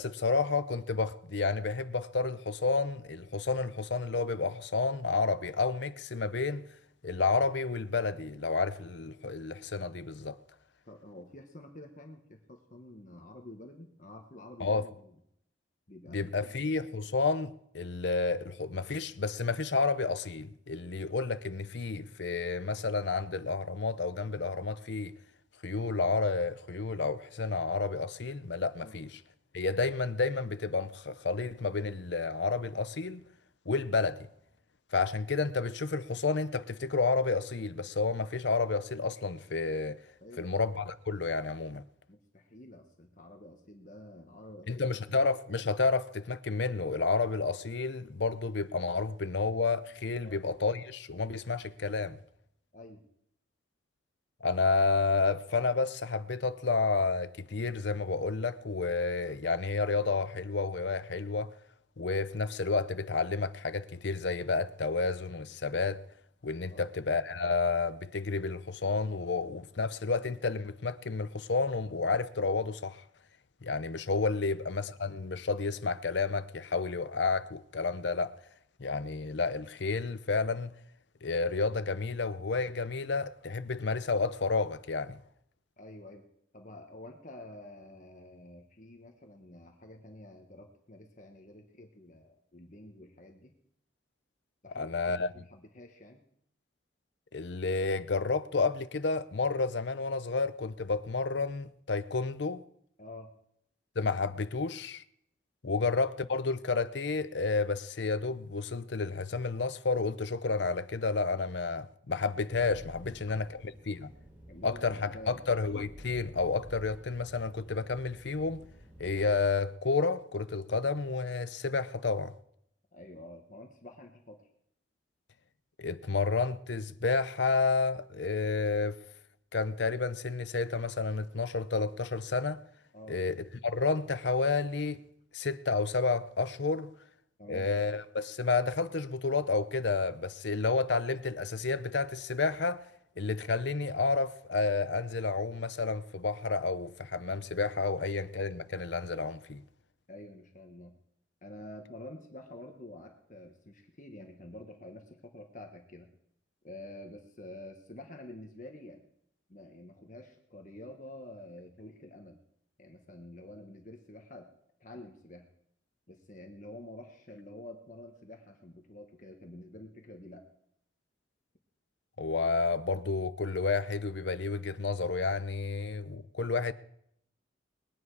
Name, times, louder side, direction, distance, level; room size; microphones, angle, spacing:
voice 1, 0.0-6.6 7.0-10.4 14.6-14.9 16.1-25.1 25.6-29.2 29.5-33.2 33.7-34.3 34.9-40.0 40.4-41.8 44.7-52.2 54.4-61.5 62.0-66.0 66.4-73.0 73.6-78.3 78.8-80.7 81.2-85.2 94.7-95.3 97.3-102.6 104.0-105.0 105.6-114.1 114.6-118.6 119.0-122.3 125.8-129.0 129.5-132.6 133.1-135.0 135.3-136.9 137.5-142.8 143.2-149.6 172.2-176.7, left 4 dB, 65° left, 0.7 m, -30 dB
voice 2, 10.8-15.1 15.9-16.7 28.8-29.0 40.2-40.6 42.1-45.0 50.2-50.4 52.7-53.0 66.7-66.8 74.3-74.5 85.8-86.2 86.5-93.5 94.6-96.2 103.0-103.3 114.5-115.4 122.9-124.5 132.9-133.2 137.4-137.7 150.1-151.0 151.4-156.1 156.6-159.0 159.5-162.4 162.8-164.5 164.8-165.5 166.1-170.5, left 1 dB, 40° left, 1.3 m, -49 dB
Engine, 112.3-119.4, equal, 10° right, 3.4 m, -52 dB
20.5 x 9.7 x 4.8 m
head